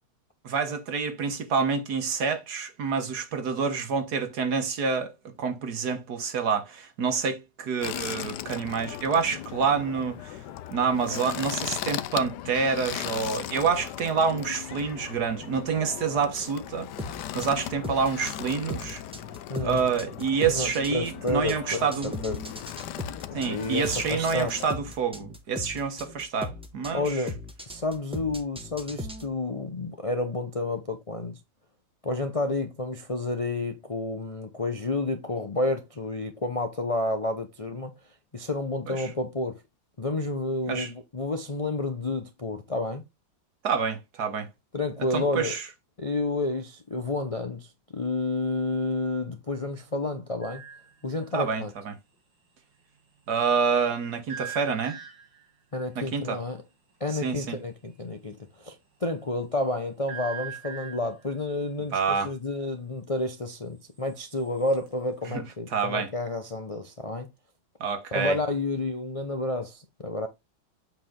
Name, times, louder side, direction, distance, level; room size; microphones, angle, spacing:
voice 1, 0.4-5.1 5.4-10.4 10.7-16.9 17.3-19.0 19.6-22.1 23.3-27.2 38.9-39.1 40.7-40.9 43.6-44.5 45.1-45.6 51.3-52.0 53.3-55.0 55.9-56.4 57.2-57.6 61.9-62.3 65.2-65.4 65.7-66.1 67.8-68.4, right 5 dB, 60° right, 1.8 m, -27 dB
sound 1, 7.8-24.7, left 12 dB, 75° left, 1.2 m, -38 dB
sound 2, 17.0-29.3, left 1 dB, 5° right, 1.0 m, -39 dB
voice 2, 19.5-19.8 20.5-22.4 23.3-24.6 26.9-27.3 27.7-31.4 32.0-37.9 38.3-39.6 40.0-43.0 44.7-45.6 46.0-50.6 51.0-51.7 55.7-56.6 57.0-58.7 59.0-67.3 68.1-70.3, left 2 dB, 35° left, 0.6 m, -30 dB
sound 3, 50.4-50.9 54.3-55.5 60.1-61.2 64.0-64.9, right 7 dB, 85° right, 3.6 m, -40 dB
7.9 x 4.5 x 3.7 m
omnidirectional pair, 2.0 m